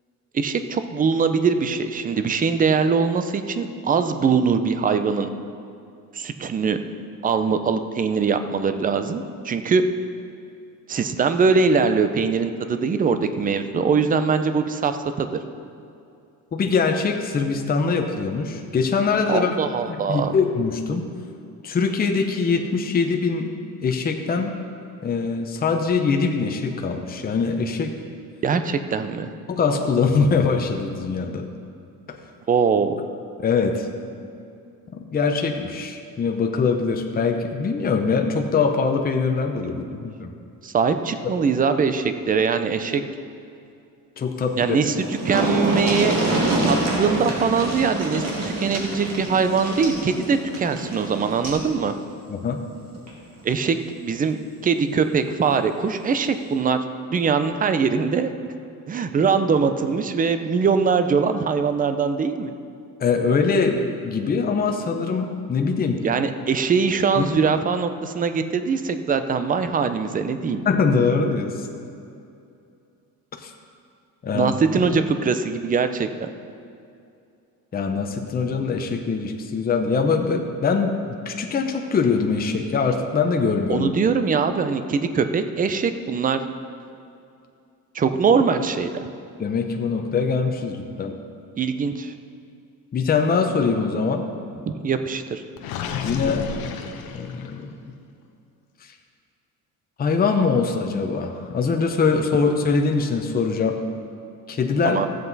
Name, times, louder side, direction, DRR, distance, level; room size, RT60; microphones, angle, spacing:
voice 1, 0.3-5.3 6.1-6.8 7.2-9.8 10.9-15.3 19.3-20.4 28.4-29.3 32.5-33.0 39.9-40.0 40.6-43.0 44.6-44.9 45.2-46.4 46.6-51.9 53.4-56.8 57.1-58.3 58.9-62.5 66.0-70.6 74.3-76.3 83.7-86.4 87.9-89.0 91.6-92.1 94.6-95.4 104.8-105.1, right 5 dB, 25° right, 9 dB, 0.5 m, -22 dB
voice 2, 16.5-19.6 19.9-21.1 21.6-23.5 23.8-24.5 25.0-28.0 29.5-31.4 32.1-32.2 33.4-33.9 35.1-40.3 44.2-44.8 52.3-52.6 63.0-66.0 67.2-67.4 70.6-71.7 73.4-73.5 74.2-74.5 77.7-83.9 89.4-91.1 92.9-94.2 96.0-96.5 97.1-97.7 100.0-103.8 104.5-105.0, left 5 dB, 25° left, 4 dB, 0.7 m, -23 dB
sound 1, 44.5-44.6 44.8-51.7 53.0-53.1 53.5-53.6, right 1 dB, 45° right, 2.2 m, -26 dB
Gurgling, 95.6-97.7, left 7 dB, 85° left, 0.9 m, -31 dB
14.5 x 7.8 x 4.0 m, 2.5 s
cardioid pair, 145°, 35 cm